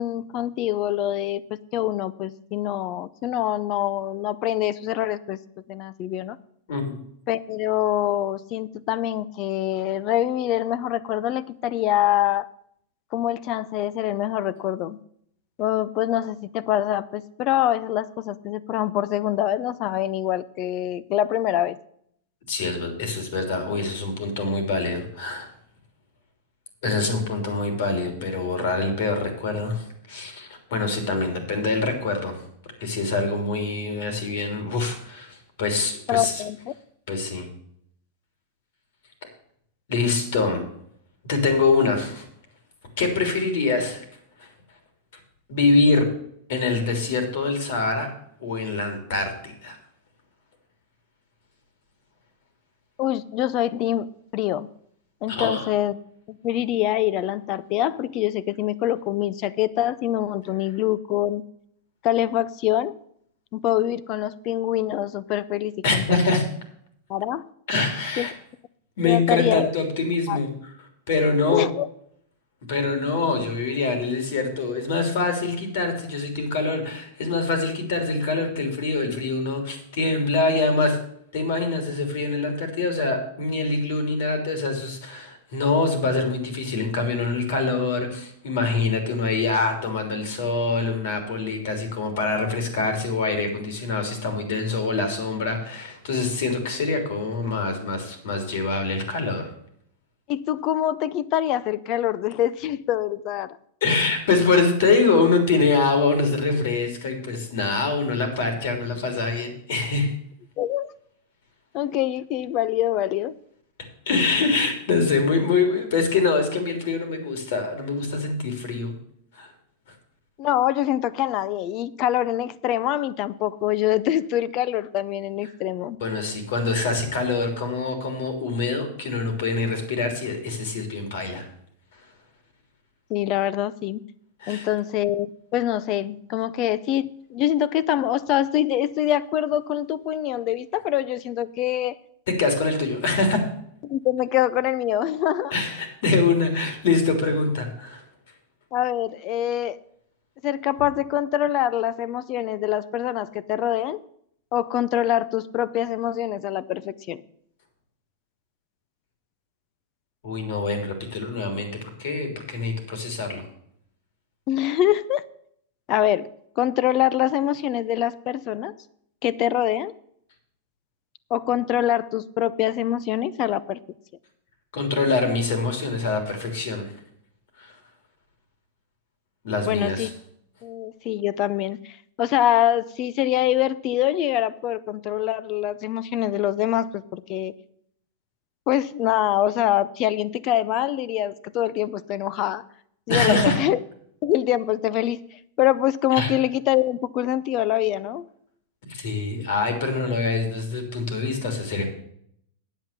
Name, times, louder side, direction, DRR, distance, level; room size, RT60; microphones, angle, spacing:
voice 1, 0.0-5.4 5.7-6.4 7.3-12.5 13.1-15.0 15.6-21.8 36.1-36.7 53.0-54.7 55.2-56.0 56.3-61.4 62.0-63.0 63.5-66.4 67.1-67.5 68.2-68.3 69.0-69.7 70.3-70.4 71.5-71.9 100.3-103.6 110.6-110.9 111.7-113.4 120.4-126.0 133.1-134.0 134.5-142.0 143.8-145.5 148.7-149.8 150.4-154.0 154.5-157.2 164.5-165.2 165.9-166.3 166.6-168.7 169.2-169.9 171.3-173.8 179.6-180.1 180.6-187.5 188.7-192.6 193.1-193.8 194.2-198.3, left 13 dB, 40° left, 19 dB, 0.6 m, -24 dB
voice 2, 22.5-25.5 26.8-32.4 32.8-36.3 37.1-37.5 39.9-40.6 41.2-42.3 43.0-44.0 44.4-44.5 45.5-46.1 46.5-48.1 48.4-49.8 55.3-55.7 65.8-66.5 67.7-68.3 69.0-70.5 71.1-71.7 72.7-81.0 81.3-99.4 103.8-110.1 114.1-118.9 119.3-119.5 126.0-131.5 134.4-134.7 142.3-143.4 145.5-148.0 160.2-163.4 174.7-176.9 177.6-177.7 179.4-180.1 193.1-193.6 196.1-196.3 198.9-201.9, left 4 dB, 70° left, 6 dB, 3.4 m, -24 dB
9.1 x 7.8 x 6.8 m, 0.68 s
supercardioid pair, 145°, 0 cm